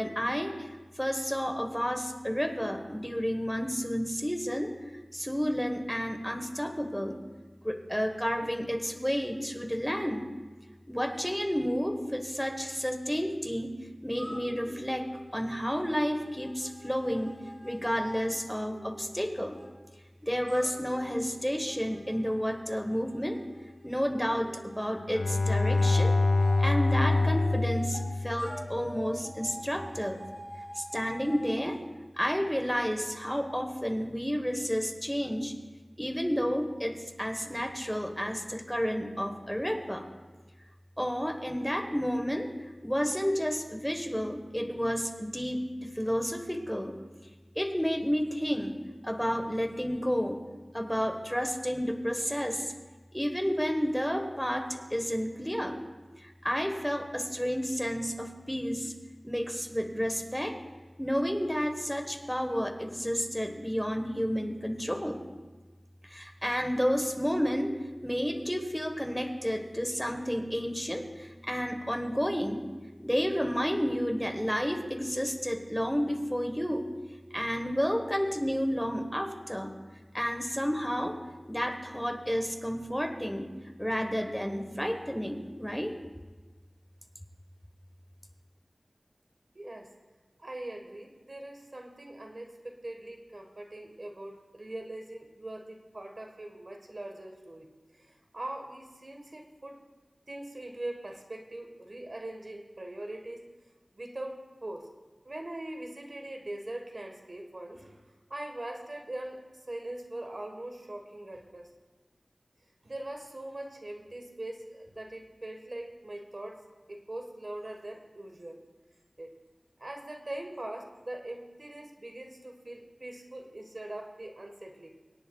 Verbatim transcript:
When I first saw a vast river during monsoon season, swollen and unstoppable, gr- uh, carving its way through the land. Watching it move with such certainty made me reflect on how life keeps flowing regardless of obstacle. There was no hesitation in the water movement, no doubt about its direction, and that confidence felt almost instructive. Standing there, I realized how often we resist change, even though it's as natural as the current of a river. Or in that moment wasn't just visual, it was deep philosophical. It made me think about letting go, about trusting the process, even when the path isn't clear. I felt a strange sense of peace mixed with respect, knowing that such power existed beyond human control. And those moments made you feel connected to something ancient and ongoing. They remind you that life existed long before you and will continue long after. And somehow that thought is comforting rather than frightening, right? Yes, I agree. There is something unexpectedly comforting about realizing you are the part of a much larger story. Uh, it seems to put things into a perspective, rearranging priorities without force. When I visited a desert landscape once, I wasted in silence for almost shocking at first. There was so much empty space that it felt like my thoughts echoes louder than usual. Yet, as the time passed, the emptiness begins to feel peaceful instead of the unsettling.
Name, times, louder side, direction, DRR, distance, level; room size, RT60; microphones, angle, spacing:
voice 1, 0.0-7.2 7.6-10.3 10.9-13.8 14.0-19.6 20.2-23.4 23.8-26.1 26.6-30.2 30.7-31.8 32.2-35.5 36.0-40.1 41.0-42.5 42.8-47.0 47.5-50.4 50.7-52.7 53.1-55.8 56.2-58.9 59.2-60.6 61.0-65.2 66.0-67.7 68.0-72.7 73.0-76.9 77.3-79.7 80.1-81.2 81.5-83.5 83.8-86.0, equal, 5° left, 6 dB, 1.2 m, -31 dB
sound 1, 14.2-19.7 20.5-24.9 25.8-28.1 28.4-31.6, equal, 20° right, 3.6 m, -46 dB
Bowed string instrument, 25.0-28.8, left 3 dB, 85° left, 0.4 m, -26 dB
voice 2, 89.5-89.9 90.4-97.7 97.9-99.8 100.3-103.4 103.9-104.9 105.2-108.0 108.3-111.7 112.8-116.6 116.9-118.6 119.2-119.3 119.8-124.9, right 1 dB, 55° right, 4 dB, 1.3 m, -41 dB
25.0 x 10.0 x 2.3 m, 1.3 s
wide cardioid pair, 55°, 0 cm